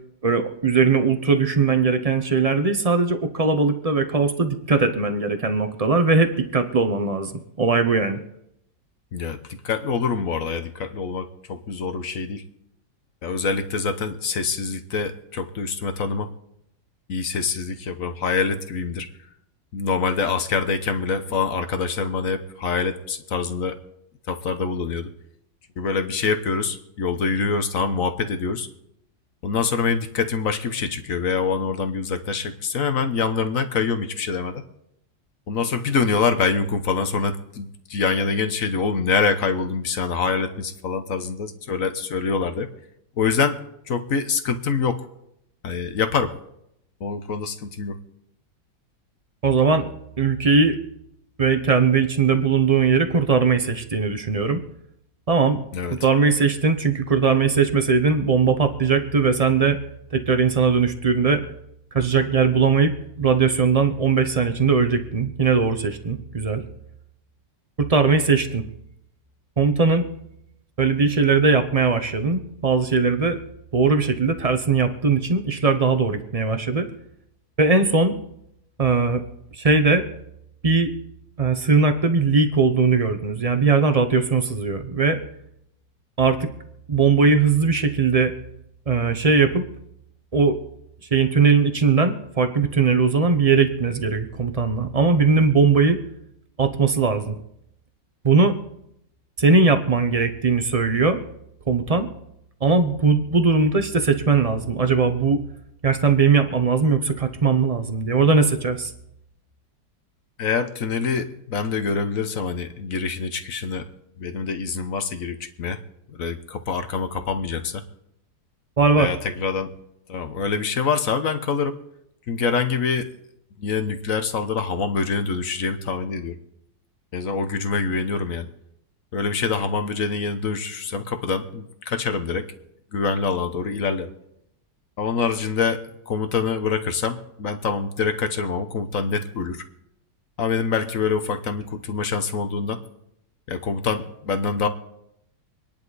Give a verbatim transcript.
Böyle üzerine ultra düşünmen gereken şeyler değil. Sadece o kalabalıkta ve kaosta dikkat etmen gereken noktalar ve hep dikkatli olman lazım. Olay bu yani. Ya dikkatli olurum bu arada ya. Dikkatli olmak çok bir zor bir şey değil. Ya özellikle zaten sessizlikte çok da üstüme tanımam. İyi sessizlik yaparım. Hayalet gibiyimdir. Normalde askerdeyken bile falan arkadaşlarım bana hep hayalet misin tarzında hitaplarda bulunuyordu. Çünkü böyle bir şey yapıyoruz. Yolda yürüyoruz, tamam, muhabbet ediyoruz. Ondan sonra benim dikkatimi başka bir şey çekiyor veya o an oradan bir uzaklaşmak istiyorum. Hemen yanlarından kayıyorum hiçbir şey demeden. Ondan sonra bir dönüyorlar, ben yokum falan, sonra yan yana genç şey diyor, oğlum nereye kayboldun bir saniye, hayalet misin falan tarzında söyle, söylüyorlardı hep. O yüzden çok bir sıkıntım yok. Yani yaparım. O konuda sıkıntım yok. O zaman ülkeyi ve kendi içinde bulunduğun yeri kurtarmayı seçtiğini düşünüyorum. Tamam, evet. Kurtarmayı seçtin çünkü kurtarmayı seçmeseydin bomba patlayacaktı ve sen de tekrar insana dönüştüğünde kaçacak yer bulamayıp radyasyondan on beş saniye içinde ölecektin. Yine doğru seçtin, güzel. Kurtarmayı seçtin. Komutanın söylediği şeyleri de yapmaya başladın. Bazı şeyleri de doğru bir şekilde tersini yaptığın için işler daha doğru gitmeye başladı. Ve en son şeyde bir sığınakta bir leak olduğunu gördünüz. Yani bir yerden radyasyon sızıyor ve artık bombayı hızlı bir şekilde şey yapıp o şeyin tünelin içinden farklı bir tünele uzanan bir yere gitmeniz gerekiyor komutanla. Ama birinin bombayı atması lazım. Bunu senin yapman gerektiğini söylüyor komutan. Ama bu, bu durumda işte seçmen lazım. Acaba bu gerçekten benim yapmam lazım yoksa kaçmam mı lazım diye. Orada ne seçersin? Eğer tüneli ben de görebilirsem, hani girişini çıkışını, benim de iznim varsa girip çıkmaya, böyle kapı arkama kapanmayacaksa. Var var. Veya tekrardan, tamam, öyle bir şey varsa abi ben kalırım. Çünkü herhangi bir yine nükleer saldırı hamam böceğine dönüşeceğimi tahmin ediyorum. Yani o gücüme güveniyorum yani. Böyle bir şeyde hamam böceğine yeni dönüşürsem kapıdan kaçarım direkt. Güvenli alana doğru ilerlerim. Ama onun haricinde komutanı bırakırsam ben tamam direkt kaçarım ama komutan net ölür. Ama benim belki böyle ufaktan bir kurtulma şansım olduğundan, ya komutan benden daha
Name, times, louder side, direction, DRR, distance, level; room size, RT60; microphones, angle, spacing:
voice 1, 0.2-7.3 7.6-8.2 49.4-49.9 50.2-50.8 51.4-54.6 55.3-55.6 55.9-59.8 60.1-61.4 61.9-66.6 67.9-68.6 69.6-70.1 70.8-73.4 73.7-76.9 77.6-78.2 78.8-79.2 79.6-80.1 80.6-80.9 81.4-85.2 86.2-86.4 86.9-88.3 88.9-89.7 90.3-90.6 91.1-96.0 96.6-97.3 98.2-98.6 99.4-101.2 101.7-102.1 102.6-105.4 105.8-108.9 118.8-119.1, right 4 dB, 35° right, 8 dB, 0.5 m, -19 dB
voice 2, 9.1-12.4 13.2-16.3 17.1-19.1 19.7-23.8 24.3-25.1 25.8-28.7 29.4-34.6 35.5-42.7 43.2-43.6 43.9-45.0 45.6-46.3 47.0-48.0 55.7-56.0 110.4-113.9 114.2-115.8 116.1-117.8 119.0-119.7 120.1-121.8 122.3-123.1 123.6-126.3 127.1-128.5 129.1-132.5 132.9-134.1 135.0-139.6 140.4-142.8 143.5-144.7, left 5 dB, 50° left, 9 dB, 1.2 m, -25 dB
26.0 x 10.5 x 4.1 m, 0.78 s
omnidirectional pair, 2.0 m